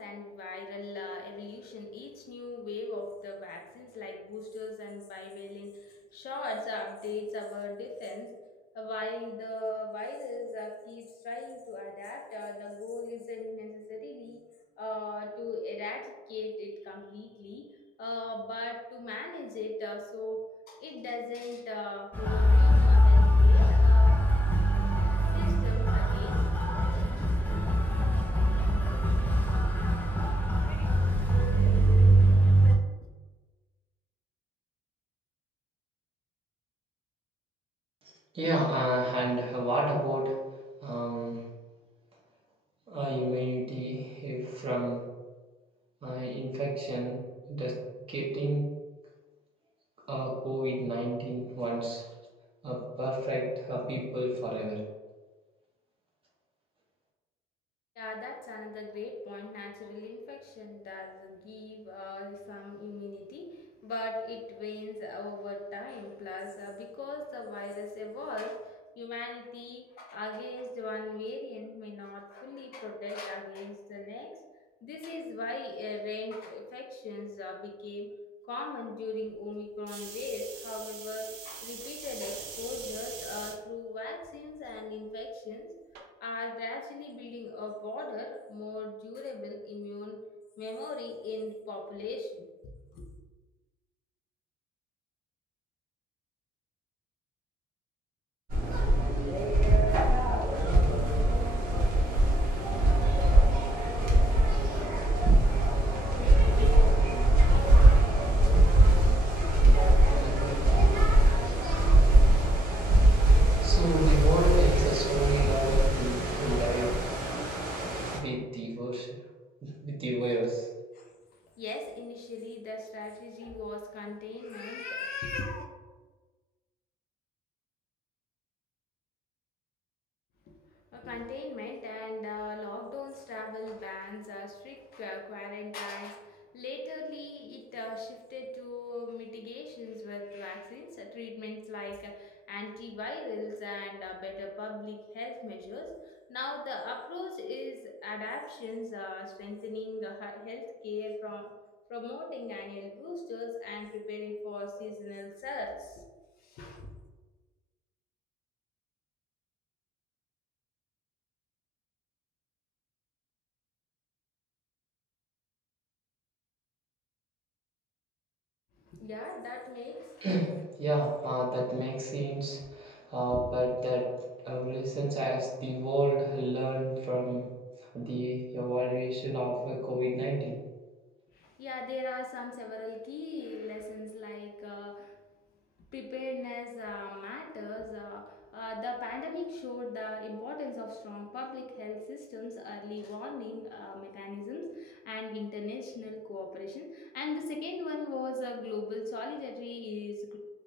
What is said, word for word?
and viral uh, evolution. Each new wave of the vaccines, like boosters and bivalent shots, updates our defense. Uh, While the virus uh, keeps trying to adapt, uh, the goal isn't necessarily uh, to eradicate it completely, uh, but to manage it uh, so it doesn't uh, overwhelm our healthcare uh, systems again. Yeah, uh, and what about um, uh, immunity from uh, infection? Does getting uh, COVID nineteen once a perfect uh, people forever? Yeah, that's another great point. Natural infection does give uh, some immunity, but it wanes over time. Plus, uh, because the virus evolves, humanity against one variant may not fully protect against the next. This is why uh, reinfections uh, became common during Omicron waves. However, repeated exposures uh, through vaccines and infections are gradually building a broader, more durable immune memory in the population. So the world is a story learning to live with the virus. With the virus. Yes, initially the strategy was containment. Uh, containment and uh, lockdowns, travel bans, uh, strict uh, quarantines. Latterly, it uh, shifted to mitigations with vaccines, uh, treatments like uh, antivirals, and uh, better public health measures. Now, the approach is adaptations, uh, strengthening uh, he- healthcare, from promoting annual boosters, and preparing for seasonal surges. Yeah, that makes. Yeah, uh, that makes sense. Uh, but that uh, research as the world learned from the evaluation of uh, COVID nineteen. Yeah, there are some several key lessons like uh, preparedness uh, matters. Uh, uh, the pandemic showed the importance of strong public health systems, early warning uh, mechanisms, and international cooperation. And the second one was uh, global solidarity is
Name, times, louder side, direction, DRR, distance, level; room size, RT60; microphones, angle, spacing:
voice 1, 0.0-8.4 8.7-14.4 14.8-17.7 18.0-24.2 25.3-26.5 26.9-27.3 58.0-74.4 74.8-78.1 78.4-85.7 86.2-90.2 90.6-93.1 120.9-121.1 121.6-125.7 130.5-130.6 130.9-151.5 151.9-156.0 156.4-156.9 168.8-170.3 173.3-173.4 181.3-185.2 185.9-200.4, left 3 dB, 65° left, 3 dB, 0.5 m, -39 dB
sound 1, 22.1-32.8, equal, 10° left, 0.3 m, -22 dB
voice 2, 38.3-40.4 40.8-41.4 42.9-45.0 46.0-47.2 47.5-47.8 48.1-48.7 50.1-52.1 52.6-54.8 110.1-110.6 113.6-117.0 118.1-119.2 119.6-120.7 170.2-170.5 170.8-174.1 174.4-177.5 177.8-180.6, right 1 dB, 35° right, -3 dB, 0.9 m, -31 dB
sound 2, 79.9-83.6 84.2-84.7 86.0-86.1, right 6 dB, 85° right, 0.5 m, -43 dB
sound 3, 98.5-118.2, right 1 dB, 55° right, 0.8 m, -22 dB
3.3 x 2.0 x 2.6 m, 1.2 s
cardioid pair, 110°, 17 cm